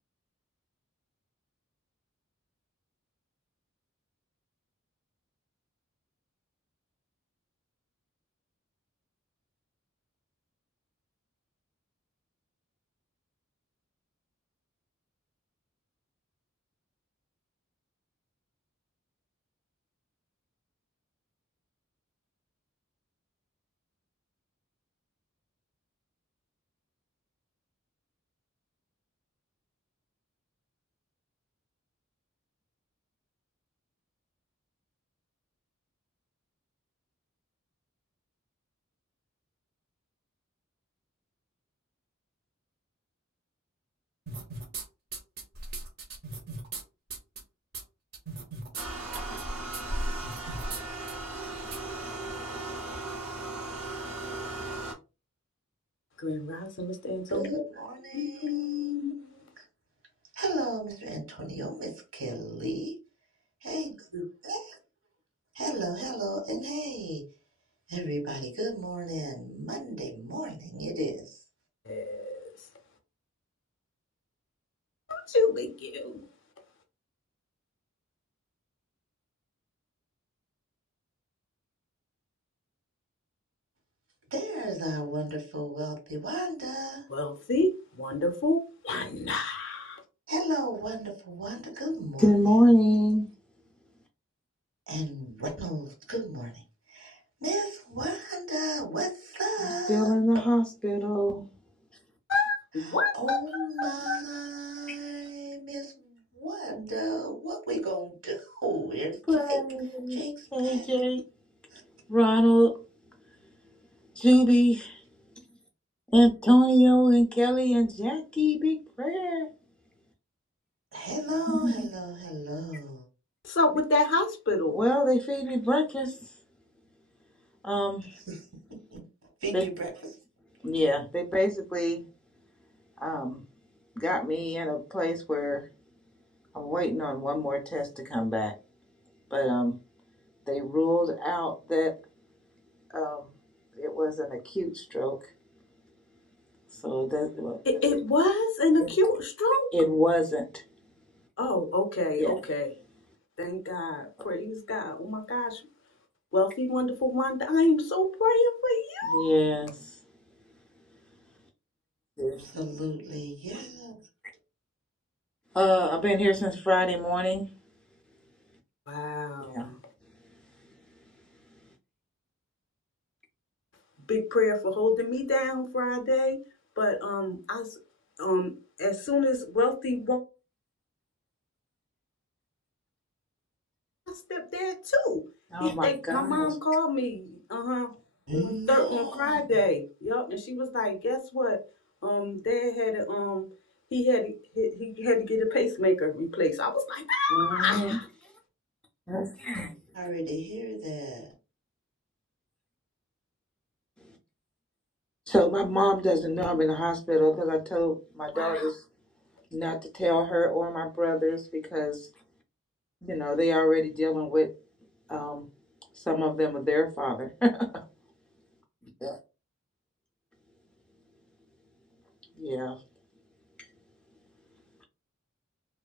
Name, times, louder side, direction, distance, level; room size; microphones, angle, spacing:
sound 1, 44.3-44.8 45.1-46.8 47.1-47.4 47.7-47.8 48.1-48.8 49.1-49.4 49.7-49.8 50.2-50.8 51.1-51.2 51.7-51.8, right 3 dB, 50° right, 0.6 m, -38 dB
sound 2, 48.7-54.9, right 1 dB, 90° right, 0.8 m, -36 dB
voice 1, 56.2-57.5 58.1-59.1 71.9-72.5 75.1-76.2 87.1-90.0 102.3-103.4 103.8-104.2 123.4-124.8 147.7-149.7 151.4-152.7 153.4-155.6 156.3-159.3 168.9-169.8 174.1-176.4 176.8-177.8 178.2-178.5 178.8-180.2 184.1-185.2 185.6-187.9 188.3-191.6 192.0-193.5 193.9-198.0 208.3-208.7, left 2 dB, 60° left, 0.5 m, -27 dB
voice 2, 57.3-59.4 60.4-63.0 63.6-64.8 65.5-67.3 67.9-71.4 84.3-87.1 90.3-92.4 94.9-96.6 96.9-100.1 102.8-109.6 110.1-110.9 111.7-111.8 120.9-123.0 128.3-128.4 128.7-129.0 129.4-129.9 162.5-163.9 188.3-189.6 199.9-201.3, right 1 dB, 70° right, 1.2 m, -34 dB
voice 3, 92.2-93.3 99.9-101.5 104.9-105.0 109.3-110.2 110.5-111.2 112.1-112.7 114.2-115.0 116.1-119.5 121.6-121.7 124.7-126.2 127.6-128.1 129.5-129.7 130.6-132.0 133.0-133.4 134.0-135.6 136.5-138.5 139.3-139.8 140.5-141.9 142.9-143.3 143.8-145.2 146.8-147.6 148.8-148.9 149.7-150.6 152.2-152.3 159.1-159.9 162.2-162.3 165.5-167.5 169.5-169.7 185.5-186.5 197.3-198.0 199.1-199.7 205.3-208.8 209.5-212.1 213.0-214.5 215.1-215.5 216.0-217.7 219.0-219.1 222.4-222.8, equal, 5° left, 0.3 m, -25 dB
2.5 x 2.3 x 2.2 m
head